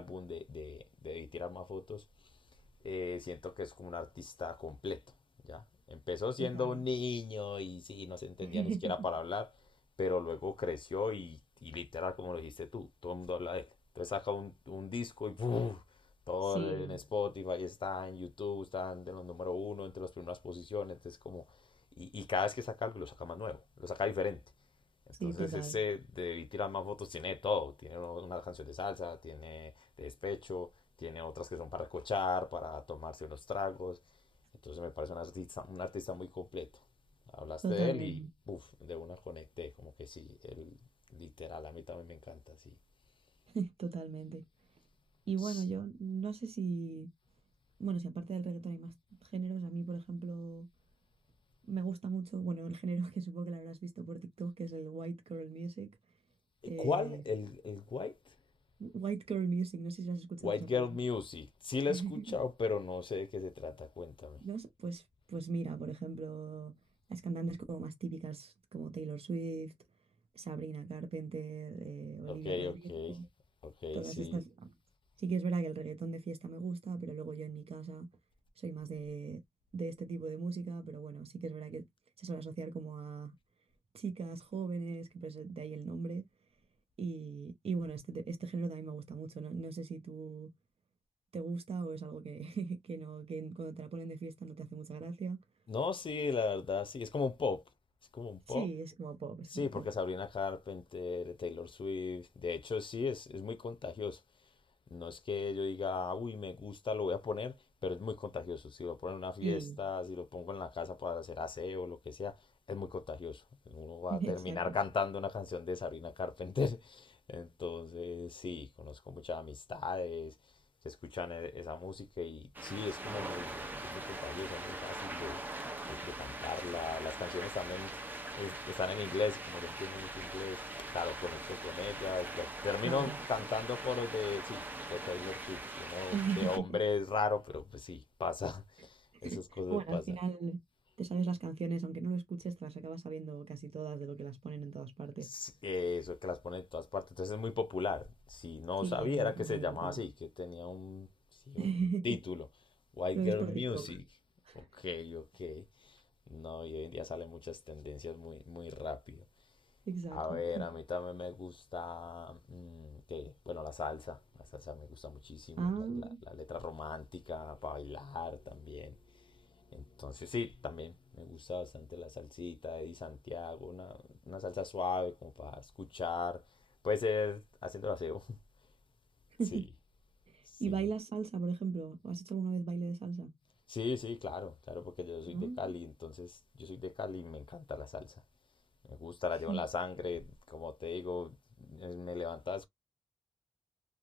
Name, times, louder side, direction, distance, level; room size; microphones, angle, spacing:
voice 1, 0.0-2.0 2.8-5.0 5.5-9.5 10.0-15.8 16.3-21.6 22.0-24.4 25.2-30.7 31.0-34.0 34.6-36.7 37.3-38.2 38.5-40.7 41.1-42.7 45.4-45.6 56.8-58.3 60.4-64.4 72.3-73.2 73.6-74.4 95.7-97.6 98.1-98.7 99.5-104.2 104.9-107.5 107.8-120.4 120.8-125.4 125.9-127.9 128.4-140.2 145.2-151.7 152.0-152.5 153.0-154.1 154.5-156.0 156.3-159.2 160.1-176.5 176.8-178.4 179.4-179.7 180.5-180.8 183.7-188.2 188.9-192.7, left 4 dB, 50° left, 0.5 m, -38 dB
voice 2, 6.4-6.8 8.4-8.9 16.5-17.0 25.2-25.8 37.6-38.3 43.5-44.4 45.3-47.1 47.8-49.0 49.2-50.7 51.7-55.9 56.7-57.2 58.8-61.0 61.9-62.2 64.4-65.0 65.3-66.7 67.1-69.7 70.4-73.2 73.9-74.7 75.2-78.1 78.6-79.4 79.7-81.9 82.2-83.3 83.9-86.2 87.0-90.5 91.3-95.4 98.5-99.9 109.4-109.8 114.1-114.7 132.8-133.2 136.1-136.6 139.2-139.4 139.7-140.6 141.0-145.3 148.8-150.0 151.6-152.2 153.1-154.0 154.5-154.7 159.9-160.6 165.6-166.2 179.4-179.7 180.3-183.3 185.3-185.7 189.5-189.6, right 5 dB, 70° right, 0.7 m, -38 dB
sound 1, 122.5-136.6, right 2 dB, 15° right, 0.5 m, -42 dB
3.0 x 2.2 x 2.5 m
wide cardioid pair, 130°, 11 cm